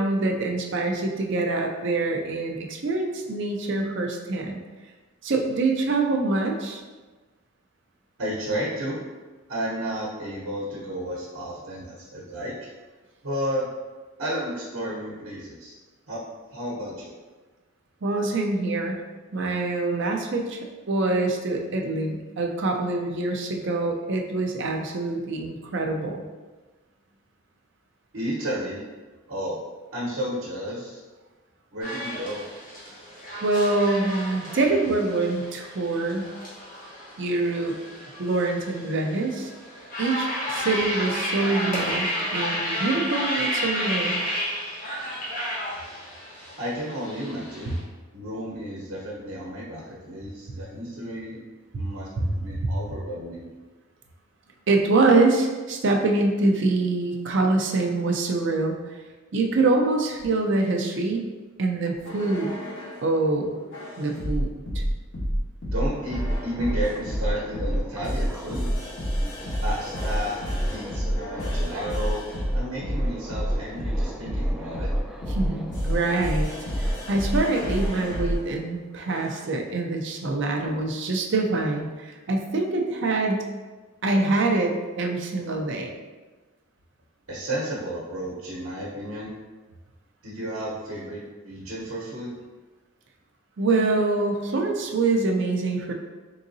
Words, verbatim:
that inspires you to get out there and experience nature firsthand. So, do you travel much? I try to. I'm not able to go as often as I'd like, but I love exploring new places. How, how about you? Well, same here. My last trip was to Italy a couple of years ago. It was absolutely incredible. Italy. Oh, I'm so jealous. Where did you go? Well, did a whirlwind tour, Europe, Florence, and Venice. Each city was so unique and beautiful in its own way. I can only imagine. Rome is definitely on my bucket list. The history must have been overwhelming. It was. Stepping into the Colosseum was surreal. You could almost feel the history and the food. Oh, the food. Don't e- even get me started on Italian food. Pasta, pizza, gelato. I'm making myself angry just thinking about it. Right. I swear I ate my weight in pasta and the gelato was just divine. I think it had I had it every single day. A sensible approach, in my opinion. Did you have a favorite region for food? Well, Florence was amazing for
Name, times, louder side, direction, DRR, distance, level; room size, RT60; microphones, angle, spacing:
voice 1, 0.0-4.6 5.2-6.8 18.0-19.0 19.3-20.6 20.9-26.2 33.4-36.3 37.2-37.8 38.2-39.5 40.0-44.2 51.7-51.8 52.2-52.7 54.7-58.8 59.3-61.2 61.6-62.5 63.0-63.5 64.0-64.5 64.7-64.8 75.3-83.4 84.0-85.9 93.6-95.9, right 3 dB, 60° right, 2 dB, 0.5 m, -25 dB
voice 2, 8.2-9.0 9.5-12.7 13.2-13.7 14.2-15.8 16.1-16.2 16.5-17.1 28.1-28.8 29.3-31.0 31.7-32.5 46.6-47.7 48.1-51.5 51.7-53.5 65.7-68.8 69.6-70.4 70.7-72.2 72.5-74.9 87.3-89.3 90.2-92.4, equal, 85° right, -5 dB, 0.9 m, -32 dB
sound 1, 31.8-47.8, equal, 40° left, 1.1 m, -32 dB
sound 2, 62.1-63.0 63.7-78.4 79.1-79.5, equal, 60° left, 1.0 m, -28 dB
Subway metro underground, 65.9-77.3, equal, 5° right, 0.3 m, -42 dB
3.9 x 3.7 x 2.6 m, 1.3 s
head